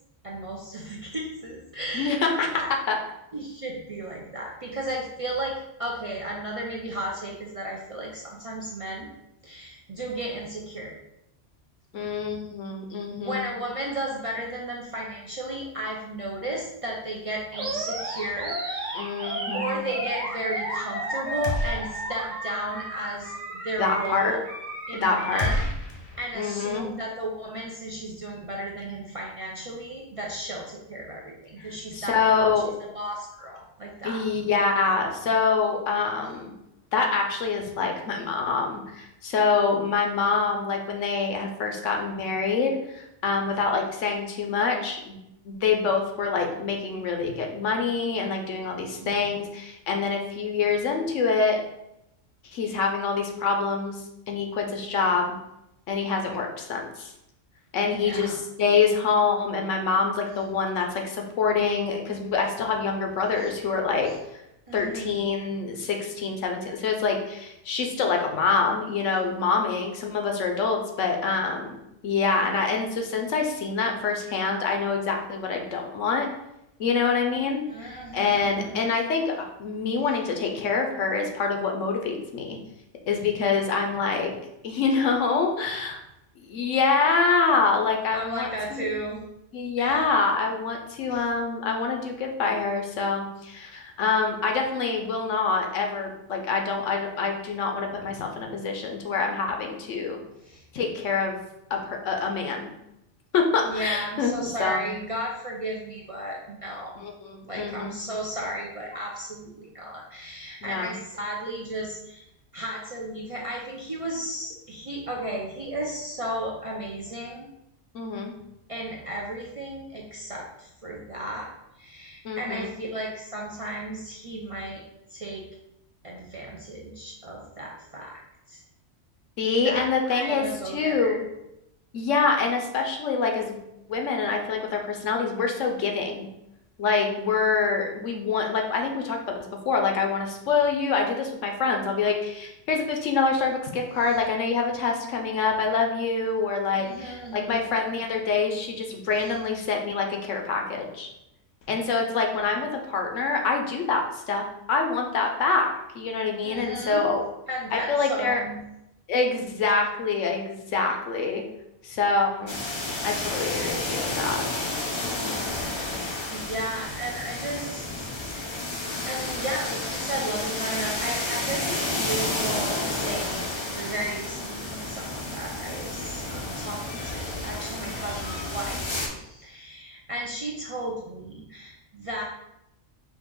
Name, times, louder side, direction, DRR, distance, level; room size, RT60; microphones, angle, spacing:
voice 1, 0.2-2.2 2.5-2.7 3.3-9.1 9.4-10.9 13.2-19.0 19.5-24.4 24.9-25.7 26.2-34.2 49.0-49.2 57.9-58.4 63.4-63.6 64.1-64.2 64.7-65.2 77.7-78.8 88.1-89.2 89.8-90.1 91.1-91.3 100.4-100.6 103.6-106.9 107.5-112.2 112.5-117.5 118.7-121.5 121.8-124.8 125.1-125.4 126.0-128.6 129.6-131.2 144.1-144.2 146.8-147.6 149.2-149.4 156.4-157.2 157.5-158.6 165.5-167.8 169.1-178.8 179.1-182.2, right 1 dB, 40° right, -3 dB, 0.5 m, -34 dB
voice 2, 1.9-3.0 11.9-13.5 18.9-19.8 23.8-24.4 24.9-25.5 26.3-26.9 31.9-32.6 34.0-36.5 36.9-51.6 52.5-54.0 54.3-55.2 55.9-57.1 57.7-64.1 64.7-71.8 72.0-76.3 76.8-82.6 83.1-84.3 84.6-86.0 86.5-88.8 89.5-100.2 100.7-101.4 101.7-102.7 103.3-104.3 104.6-104.9 107.0-107.9 110.6-110.9 117.9-118.3 122.2-122.7 129.4-131.2 131.9-133.6 133.9-136.3 136.8-139.4 139.7-151.1 151.7-157.2 157.7-158.4 159.1-161.4 161.8-162.6 163.0-164.4, left 5 dB, 80° left, 3 dB, 1.1 m, -26 dB
Animal, 17.5-25.7, right 1 dB, 80° right, 1.4 m, -33 dB
sound 1, 21.4-22.3 22.6-22.7 25.4-26.7, left 1 dB, 50° left, 0.8 m, -30 dB
sound 2, 162.5-179.1, left 2 dB, 35° left, 0.5 m, -31 dB
5.4 x 2.4 x 3.7 m, 0.84 s
omnidirectional pair, 1.3 m